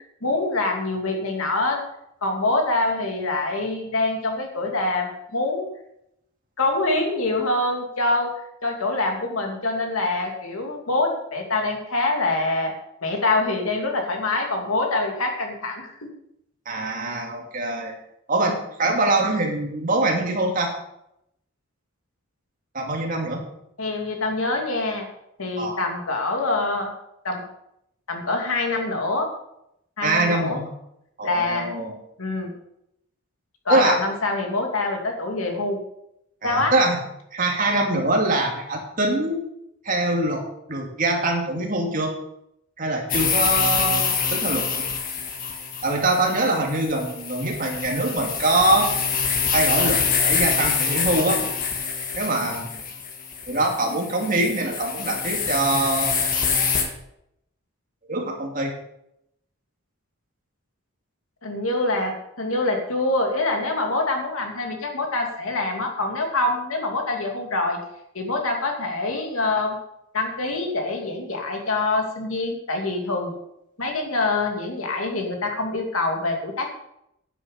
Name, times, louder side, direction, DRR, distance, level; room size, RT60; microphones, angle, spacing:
voice 1, 0.2-1.8 2.2-5.7 6.6-8.3 8.6-12.7 13.0-15.9 23.8-25.1 25.4-26.9 27.2-27.4 28.1-29.3 30.0-30.6 31.2-31.7 32.2-32.5 33.6-35.8 36.4-36.7 61.4-67.8 68.1-69.8 70.1-73.3 73.8-76.7, left 2 dB, 75° left, 2 dB, 2.7 m, -25 dB
voice 2, 16.7-18.0 18.3-20.7 22.7-23.4 25.6-25.8 30.0-30.7 31.2-31.9 33.7-34.0 36.4-37.0 37.3-39.4 39.8-40.4 40.7-42.1 42.8-44.8 45.8-48.9 49.5-51.4 52.2-52.7 53.5-56.1 58.1-58.8, right 2 dB, 40° right, 0 dB, 2.6 m, -23 dB
sound 1, 43.1-56.8, left 6 dB, 40° left, 1.9 m, -25 dB
10.5 x 7.8 x 6.8 m, 0.79 s
head